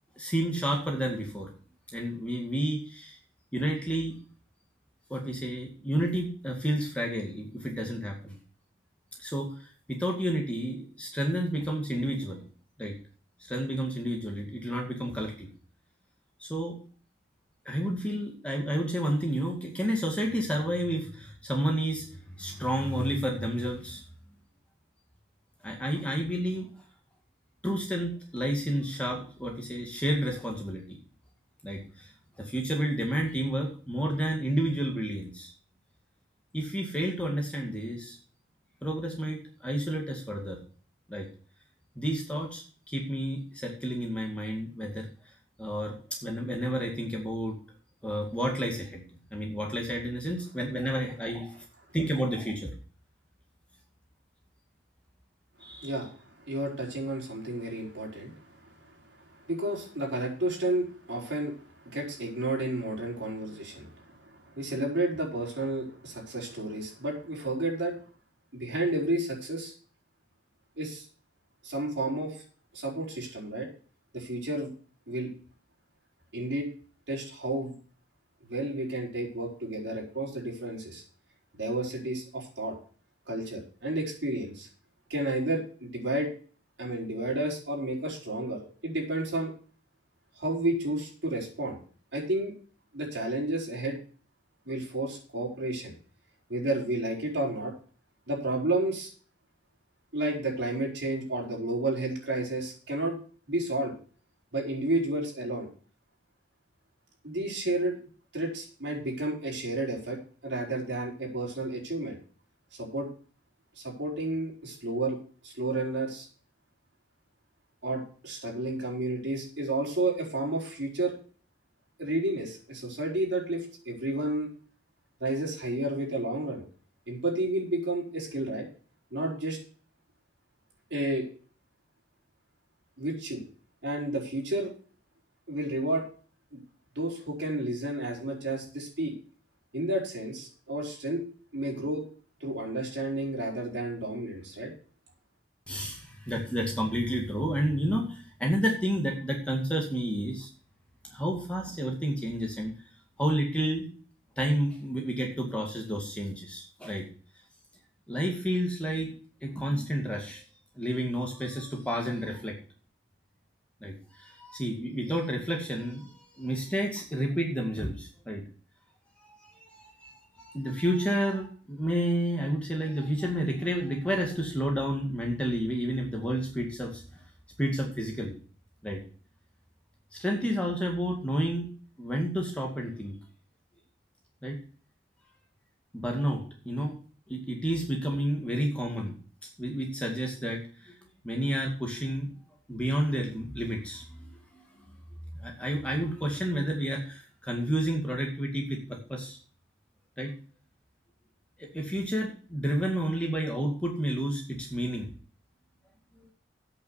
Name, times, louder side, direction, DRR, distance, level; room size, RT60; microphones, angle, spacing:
voice 1, 0.2-1.5 1.9-3.2 3.5-4.2 5.1-8.4 9.2-12.4 12.8-13.0 13.5-15.5 16.4-16.8 17.7-22.1 22.4-24.0 25.6-26.7 27.6-31.0 31.6-32.1 32.4-35.5 36.5-38.2 38.8-40.6 41.1-41.3 42.0-45.1 45.6-47.6 48.0-49.0 49.3-51.5 51.9-52.7 55.6-55.9 145.7-150.5 151.1-152.7 153.2-153.9 154.4-157.1 158.1-160.4 160.8-162.6 163.8-168.4 169.3-177.0 177.6-178.4 178.8-179.0 180.1-181.7 182.0-183.2 184.4-184.6 185.9-187.0 187.3-189.1 189.4-190.9 191.2-192.3 192.7-194.6 195.4-199.4 200.2-200.3 201.6-205.1 206.1-206.3, equal, 5° left, 0 dB, 2.1 m, -31 dB
voice 2, 56.4-61.6 61.8-68.0 68.5-69.7 70.8-71.0 71.6-72.4 72.7-73.7 74.1-74.7 75.1-75.3 76.3-76.7 77.1-77.7 78.5-81.0 81.5-82.7 83.3-84.7 85.1-86.3 86.8-89.5 90.4-91.8 92.1-92.5 92.9-94.0 94.6-95.9 96.5-97.7 98.3-99.1 100.1-103.2 103.5-103.9 104.5-105.7 107.2-108.0 108.3-112.2 112.8-113.1 113.8-115.2 115.4-116.3 117.8-121.1 122.0-124.5 125.2-126.6 127.1-128.7 129.1-129.6 130.9-131.2 133.0-133.4 133.8-134.7 135.5-136.0 136.5-136.6 136.9-139.1 139.7-141.2 141.5-142.0 142.4-144.7, right 1 dB, 75° right, -2 dB, 4.6 m, -31 dB
8.6 x 6.4 x 8.1 m, 0.41 s
head